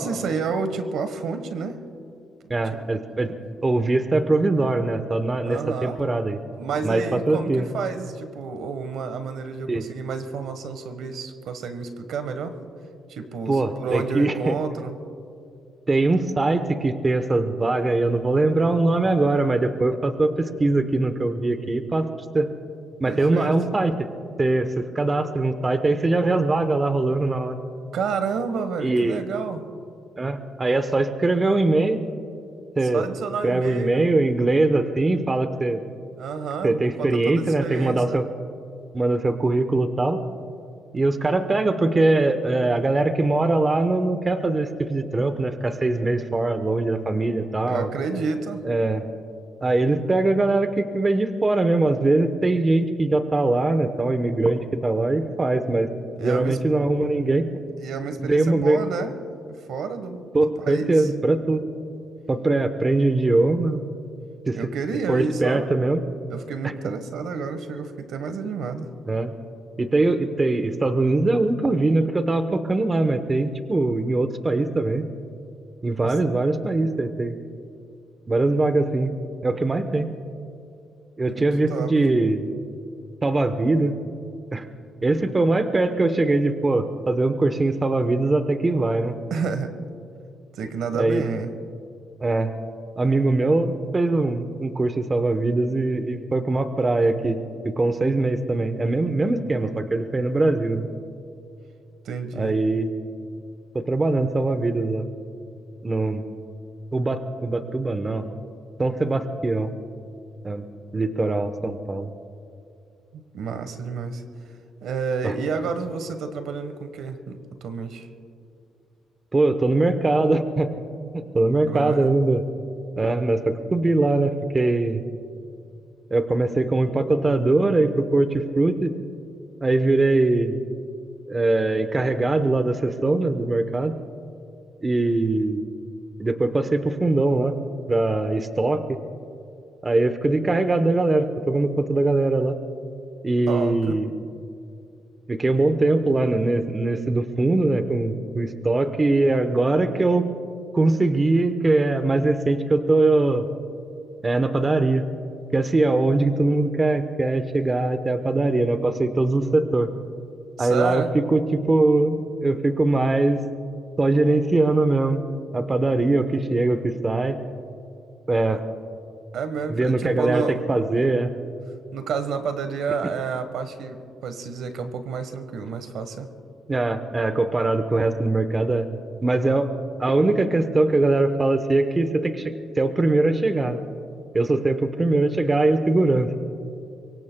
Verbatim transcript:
Isso aí é o tipo a fonte, né? É, é, é- o visto é provisório, né? Só na- nessa Aham. temporada aí. Mas Mas aí, como que patrocina. faz, tipo, ou uma, a maneira de eu E, conseguir mais informação sobre isso? Consegue me explicar melhor? Tipo, pô, por tem onde eu que. encontro? Tem um site que tem essas vagas aí, eu não vou lembrar o nome agora, mas depois eu faço uma pesquisa aqui no que eu vi aqui e passo pra você. Mas tem um, é um Perfeito. site. Você, você se cadastra no site, aí você já vê as vagas lá rolando na hora. Caramba, velho, que E legal. é, aí é só escrever um e-mail. Só Você adicionar o escreve um e-mail. e-mail em inglês assim, fala que você, você tem Aham, conta toda a experiência, né? Tem que mandar o seu, experiência. manda o seu currículo e tal. E os caras pegam, porque é, a galera que mora lá não, não quer fazer esse tipo de trampo, né? Ficar seis meses fora, longe da família e Eu tal. acredito. Aí eles pegam a galera que, que vem de fora mesmo. Às vezes tem gente que já tá lá, né? Tal, imigrante que tá lá e faz, mas E é uma, geralmente ex- não arruma ninguém. e é uma Vem experiência uma boa, vez, né? Fora do, do com certeza, país. pra tudo. Só pre- aprende o idioma, se, Eu se se queria for isso, esperto ó. mesmo, Eu fiquei muito interessado agora, chegou, eu fiquei até mais animado. né? E tem, e tem, Estados Unidos é um que eu vi, né? Porque eu tava focando lá, mas tem, tipo, em outros países também. Em vários, vários países tem, tem várias vagas assim. É o que mais tem. Eu tinha Muito visto top. de salva-vidas. Esse foi o mais perto que eu cheguei de, pô, fazer um cursinho em salva-vidas até que vai, né? Tem que nadar bem, Aí, hein? é, amigo meu fez um, um curso em salva-vidas e, e foi pra uma praia aqui. Ficou uns seis meses também. É mesmo, mesmo esquema, só que ele fez no Brasil, né? Entendi. Aí, tô trabalhando em salva-vidas lá. No Uba, Ubatuba, não. São Sebastião, é, litoral São Paulo. Massa demais. É, e agora você tá trabalhando com o que atualmente? Pô, eu tô no mercado. Tô no Como é mercado mesmo? ainda. É, mas só que subi lá, né? Fiquei. Eu comecei como empacotador, aí pro hortifruti, aí virei é, encarregado lá da seção, né, do mercado, e, e depois passei pro fundão lá, pra estoque. Aí eu fico de encarregado da galera, tô tomando conta da galera lá. Top. E fiquei um bom tempo lá, né, nesse, nesse do fundo, né, com, com estoque, e agora que eu consegui, que é mais recente, que eu tô é, na padaria. Que assim, é onde que todo mundo quer, quer chegar até a padaria, né? Eu passei em todos os setores. Aí lá eu Sério? fico, tipo, eu fico mais só gerenciando mesmo a padaria, o que chega, o que sai, é, É mesmo. É vendo o que a tipo, galera tem que no, fazer, é. no caso, na padaria é a parte que pode-se dizer que é um pouco mais tranquilo, mais fácil. É, é, comparado com o resto do mercado, é. Mas é o- a única questão que a galera fala assim é que você tem que che- ser o primeiro a chegar. Eu sou sempre o primeiro a chegar e o segurança.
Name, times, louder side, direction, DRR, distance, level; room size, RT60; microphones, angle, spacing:
voice 1, 0.0-1.8 2.4-2.8 5.4-6.1 6.5-12.5 13.1-14.9 23.0-23.6 27.9-29.7 32.9-34.1 36.2-38.2 47.6-48.6 56.2-56.6 57.8-59.1 59.7-61.1 64.5-65.8 66.3-68.9 76.0-76.1 81.3-81.4 81.7-81.9 89.3-89.7 90.5-91.5 102.0-102.6 113.1-114.2 114.8-118.1 121.7-122.1 143.5-144.0 160.6-161.1 169.3-170.6 171.9-176.3, right 5 dB, 75° right, 9 dB, 1.2 m, -30 dB
voice 2, 2.5-3.4 3.6-6.4 6.8-7.7 9.7-9.9 13.5-14.6 15.9-22.1 22.3-22.5 23.0-24.1 24.4-27.6 28.8-29.2 30.2-32.0 32.8-33.0 33.4-35.8 36.6-38.2 38.9-40.2 40.9-47.9 48.6-49.1 49.6-55.9 56.2-57.5 58.2-58.8 60.3-61.6 62.3-63.8 64.5-64.6 65.1-66.1 69.1-69.3 69.8-75.1 75.8-77.4 78.3-79.1 79.4-80.1 81.2-82.4 83.2-83.9 84.5-84.7 85.0-89.2 90.9-91.2 92.2-92.5 93.0-100.9 102.4-102.9 103.7-105.1 105.8-106.2 106.9-108.3 108.8-109.7 110.4-110.7 110.9-112.1 115.2-115.3 119.3-120.7 121.1-122.4 123.0-125.0 126.1-129.0 129.6-130.6 131.3-134.0 134.8-135.6 136.2-137.5 137.9-139.0 139.8-142.6 143.2-144.1 145.3-150.3 150.7-153.5 154.2-155.1 155.5-159.9 160.6-163.4 164.0-165.2 165.5-167.4 168.3-168.6 169.7-171.3 173.0-173.1 176.7-178.9 179.2-179.7 180.0-183.8 184.3-186.3, right 2 dB, 25° right, 9 dB, 0.9 m, -22 dB
24.0 x 23.5 x 2.3 m, 2.4 s
cardioid pair, 90°, 0 cm